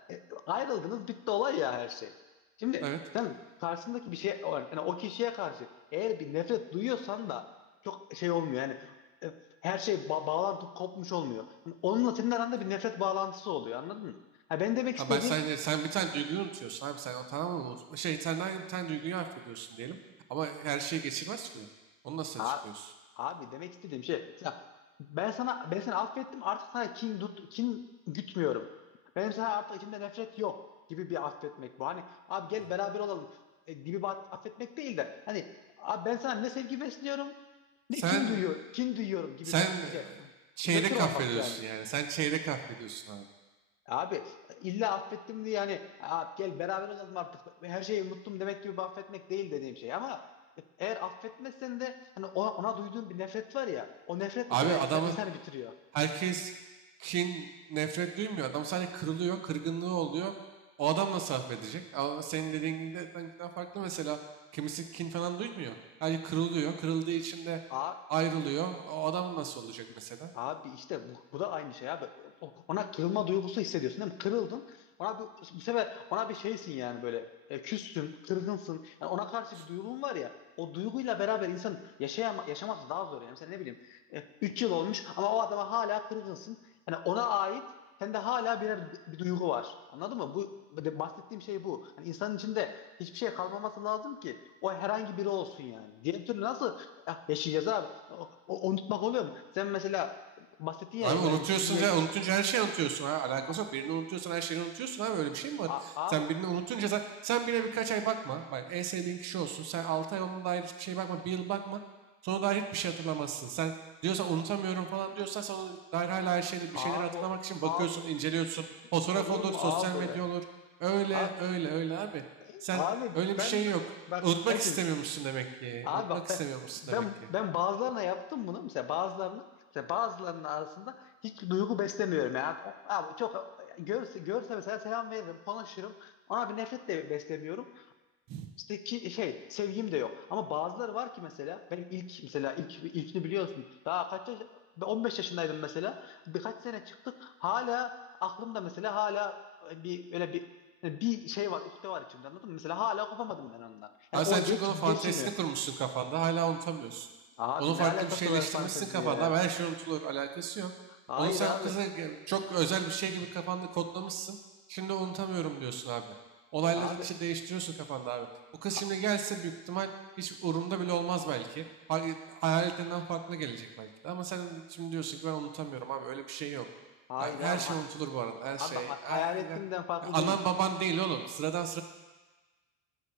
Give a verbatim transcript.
E, ayrıldınız, bitti olay ya her şey. Şimdi Evet. sen karşısındaki bir şey var. Yani o kişiye karşı eğer bir nefret duyuyorsan da çok şey olmuyor. Yani e, her şey ba- bağlantı kopmuş olmuyor. Yani onunla senin aranda bir nefret bağlantısı oluyor, anladın mı? Ha, ben demek Ha ben istediğim sen, sen bir tane duyguyu unutuyorsun abi, sen o tamamen unut. Şey sen bir tane duyguyu affediyorsun diyelim. Ama her şey geçirmez ki. Onu nasıl abi, açıklıyorsun? abi demek istediğim şey ya, ben sana ben seni affettim, artık sana kin tut kin gütmüyorum. Benim sana artık içimde nefret yok gibi bir affetmek bu. Hani abi gel beraber olalım e, gibi bir affetmek değil de hani abi ben sana ne sevgi besliyorum ne kin Sen duyuyor kin duyuyorum gibi sen bir şey. Nötr çeyrek olmak yani. affediyorsun yani. Sen çeyrek affediyorsun abi. Abi illa affettim diye yani abi gel beraber olalım artık her şeyi unuttum demek gibi bir affetmek değil dediğim şey, ama eğer affetmezsen de hani ona, ona duyduğun bir nefret var ya, o nefret Abi mesela insan, adamın insanı bitiriyor. herkes kin, nefret duymuyor. Adam sadece kırılıyor, kırgınlığı oluyor. O adam nasıl affedecek? Ama senin dediğin gibi benden farklı mesela. Kimisi kin falan duymuyor. Yani kırılıyor, kırıldığı için de A- ayrılıyor. O adam nasıl olacak mesela? Abi işte bu, bu da aynı şey abi. O- Ona kırılma duygusu hissediyorsun değil mi? Kırıldın. Ona bu, bu sefer ona bir şeysin yani böyle e, küssün, kırgınsın. Yani ona karşı bir duygun var ya. O duyguyla beraber insan yaşayama, yaşaması daha zor yani. Mesela ne bileyim üç yıl olmuş ama o adama hala kırgınsın. Yani ona ait sende hala birer bir duygu var. Anladın mı? Bu bu- bahsettiğim şey bu. Yani insanın içinde hiçbir şey kalmaması lazım ki o herhangi biri olsun yani. Diğer türlü nasıl ah, yaşayacağız abi? O, o- unutmak oluyor mu? Sen mesela bahsettin ya Abi ben unutuyorsun ya, şimdi unutunca her şeyi unutuyorsun ha. Alakası yok. Birini unutuyorsan her şeyi unutuyorsun abi. Öyle bir şey mi var? a- Sen abi birini unutunca sen, sen birine birkaç ay bakma. Bak en sevdiğin kişi olsun. Sen altı ay onunla dair hiçbir şey bakma. Bir yıl bakma. Sonra dair hiçbir şey hatırlamazsın. Sen diyorsan unutamıyorum falan diyorsan sana dair hala her şeyi bir şeyler abi hatırlamak için abi bakıyorsun, inceliyorsun. Fotoğraf olur olur, mu sosyal abi? medya olur. Öyle, Abi, öyle, öyle abi. Sen abi öyle bir şey ben yok. bak Unutmak bakın istemiyormuşsun demek ki. abi Unutmak bak ben istemiyormuşsun ben demek ki. ben bazılarına yaptım bunu, mesela bazılarını mesela bazılarının arasında hiç duygu beslemiyorum yani. Abi çok görse görse mesela selam veririm, konuşurum. Ona bir nefret de beslemiyorum. İşte ki şey sevgim de yok. Ama bazıları var ki mesela benim ilk mesela ilk ilkini biliyorsun. Daha kaç yaş ben on beş yaşındaydım mesela. Birkaç sene çıktık. Hala aklımda mesela hala bir öyle bir bir şey var, ukde var içimde, anladın mı? Mesela hala kopamadım ben ondan. Yani Abi sen o çünkü onun geç geçmiyor. fantezisini kurmuşsun kafanda, hala unutamıyorsun. Onu Abi ne farklı bir alakası var şeyleştirmişsin fantezi kafanda, her ya? şey unutulur, alakası yok. Onu Hayır sen abi. kıza çok özel bir şey gibi kafanda kodlamışsın. Şimdi unutamıyorum diyorsun abi. Olayları Abi işte değiştiriyorsun kafanda abi. Bu kız şimdi gelse büyük ihtimal hiç umurumda bile olmaz belki. Hay- Hayaletlerinden farklı gelecek belki de. Ama sen şimdi diyorsun ki ben unutamıyorum abi, öyle bir şey yok. hayır Yani her abi. şey ha- unutulur bu arada, her Abi şey. hay- Her, hayal ettiğimden farklı anan değil. baban değil oğlum. Sıradan sıra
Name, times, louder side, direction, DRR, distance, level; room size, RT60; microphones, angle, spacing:
voice 1, 0.1-2.1 2.6-2.9 3.1-3.3 3.6-7.5 7.8-8.9 9.2-9.3 9.6-14.2 14.5-15.4 22.4-22.6 23.2-24.6 25.0-28.7 29.2-30.6 30.9-33.3 33.7-35.5 35.8-37.3 37.9-39.7 39.9-40.3 40.6-41.6 43.9-47.3 47.6-50.3 50.8-55.7 67.7-68.0 70.3-80.3 80.6-86.6 86.9-87.6 88.0-101.9 103.5-103.6 105.7-106.3 116.7-117.3 117.6-118.1 119.1-120.2 121.1-121.3 122.5-123.7 124.1-124.2 124.5-124.8 125.8-126.4 126.8-129.4 129.7-137.8 138.6-144.5 144.8-147.9 148.2-150.4 150.8-155.3 157.4-159.3 161.1-161.7 166.8-167.1 168.7-168.8 177.1-177.8 178.6-180.4, left 13 dB, 60° left, 11 dB, 0.6 m, -34 dB
voice 2, 15.0-20.0 20.3-21.7 22.0-22.9 37.9-38.4 39.5-40.2 40.6-43.3 54.5-55.1 55.9-56.5 57.0-60.3 60.8-64.2 64.5-65.7 66.0-67.6 68.1-70.3 101.0-111.8 112.2-113.7 114.0-118.7 118.9-120.4 120.8-122.2 122.6-122.8 123.1-123.8 124.2-127.0 138.3-138.5 154.1-157.1 157.6-160.7 161.2-164.4 164.7-166.1 166.5-168.3 168.6-169.9 170.2-176.7 177.2-179.6 180.0-181.8, right 9 dB, 45° right, 7 dB, 0.8 m, -32 dB
7.0 x 5.2 x 4.2 m, 1.2 s
hypercardioid pair, 75°, 37 cm